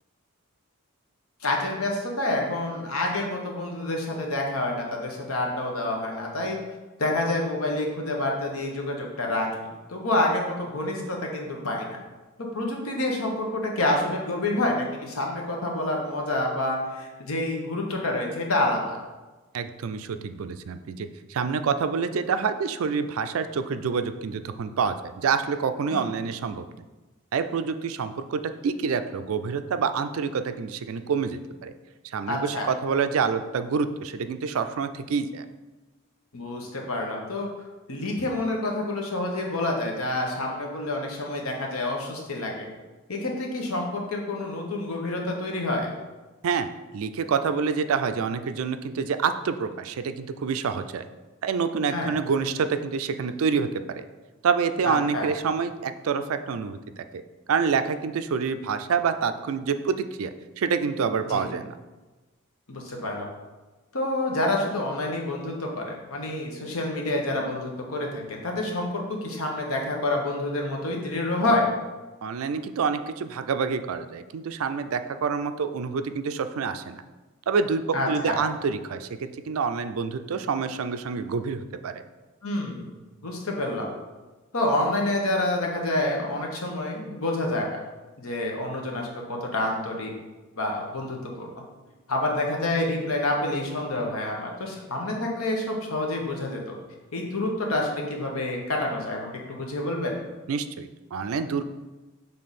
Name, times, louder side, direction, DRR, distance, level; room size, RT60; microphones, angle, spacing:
voice 1, 1.4-6.6 7.0-9.5 9.9-12.0 12.4-19.0 25.9-26.1 32.3-32.7 36.3-37.5 37.9-42.7 43.1-45.9 51.9-52.1 54.9-55.3 61.3-61.5 62.7-63.3 63.9-71.7 77.9-78.4 82.4-82.9 83.2-83.9 84.5-87.7 88.2-90.1 90.5-91.5 92.1-96.7 97.1-100.2, left 1 dB, 75° left, 0 dB, 1.1 m, -28 dB
voice 2, 19.5-26.6 27.3-31.7 32.0-35.5 46.4-51.0 51.4-54.0 54.4-56.8 57.1-57.2 57.5-60.3 60.6-61.7 72.2-77.0 77.5-82.0 100.5-101.6, right 5 dB, 70° right, 10 dB, 0.4 m, -27 dB
6.6 x 3.4 x 4.1 m, 1.2 s
head